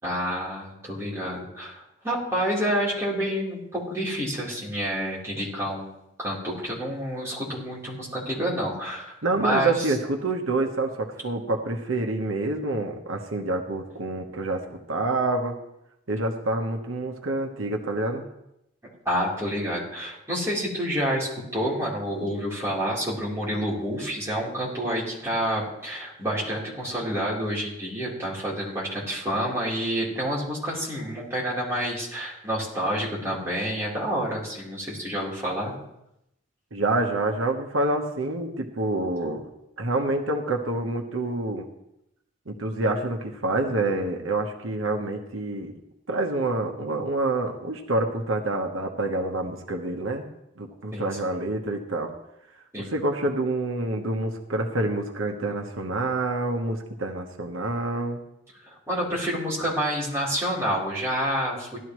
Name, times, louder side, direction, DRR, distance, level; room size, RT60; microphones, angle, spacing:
voice 1, 0.0-9.8 19.1-35.7 50.9-51.1 52.7-52.9 58.6-61.8, equal, 15° right, -7 dB, 3.7 m, -28 dB
voice 2, 9.2-15.5 16.1-18.2 36.7-39.4 39.8-41.7 42.5-45.7 46.1-50.2 50.6-52.1 52.8-58.2, right 2 dB, 85° right, 2 dB, 1.2 m, -27 dB
16.5 x 12.0 x 3.1 m, 0.84 s
head